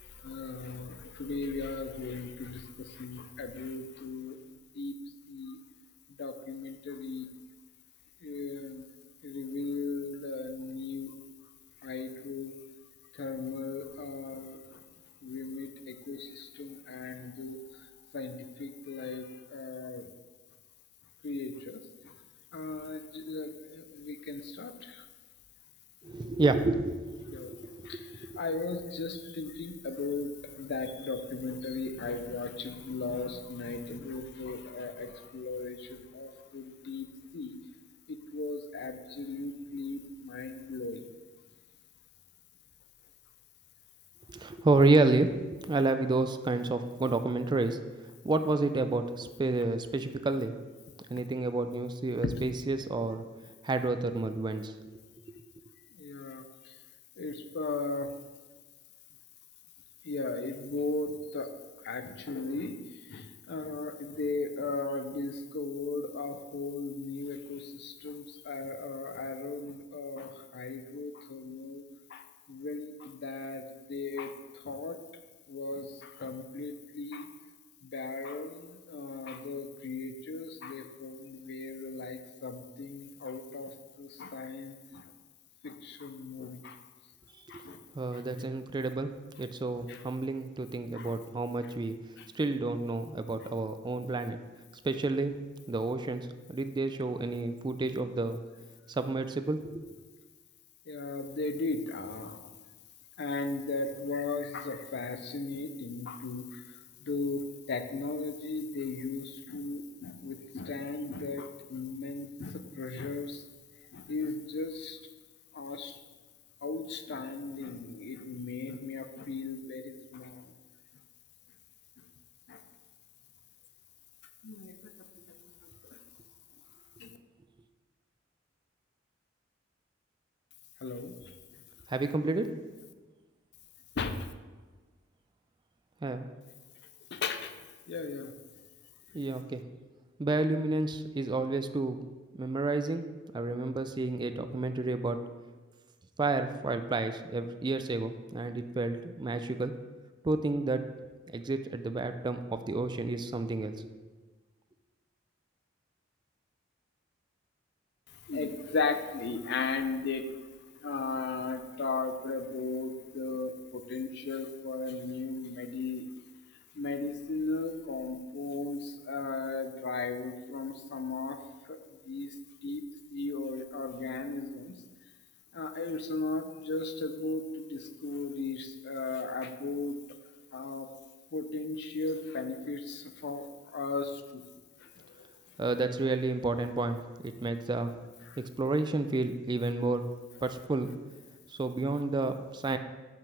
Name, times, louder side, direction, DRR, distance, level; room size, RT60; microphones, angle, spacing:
voice 1, 0.1-5.0 5.3-5.6 6.2-7.3 8.2-8.9 9.2-11.2 11.8-12.6 13.1-14.8 15.2-17.6 18.1-20.1 21.2-21.8 22.0-22.1 22.5-25.0 27.3-27.5 27.8-37.1 37.3-37.6 38.1-41.1 52.2-52.3 55.9-56.7 57.2-58.1 60.0-61.5 61.8-62.8 63.1-71.8 72.1-75.0 75.5-77.3 77.8-85.1 85.6-86.8 87.5-87.8 88.1-88.2 89.9-90.0 90.9-91.2 92.2-92.3 100.9-102.5 103.2-106.6 107.0-113.4 113.9-115.0 115.5-116.0 116.6-120.5 122.5-122.6 124.4-124.9 125.9-126.0 127.0-127.2 130.8-131.2 134.0-134.3 137.1-137.5 137.9-138.3 158.2-160.3 160.8-166.1 166.7-171.4 171.7-172.4 172.6-172.8 173.1-174.8 175.5-180.0 180.5-180.9 181.3-184.4 184.8-185.3 188.3-188.4, left 3 dB, 60° left, 9 dB, 0.5 m, -37 dB
voice 2, 26.0-28.3 44.3-45.3 45.7-47.8 48.2-50.6 51.1-53.2 53.6-54.9 87.5-87.6 87.9-89.1 89.4-91.9 92.3-94.4 94.8-95.3 95.7-98.4 98.9-99.7 131.9-132.5 136.0-136.3 139.1-139.6 140.2-142.0 142.4-143.1 143.3-145.2 146.2-149.7 150.2-150.8 151.3-153.9 185.6-187.9 188.4-190.1 190.4-190.9 191.5-192.8, right 2 dB, 25° right, 9 dB, 0.4 m, -30 dB
5.7 x 5.3 x 6.1 m, 1.3 s
head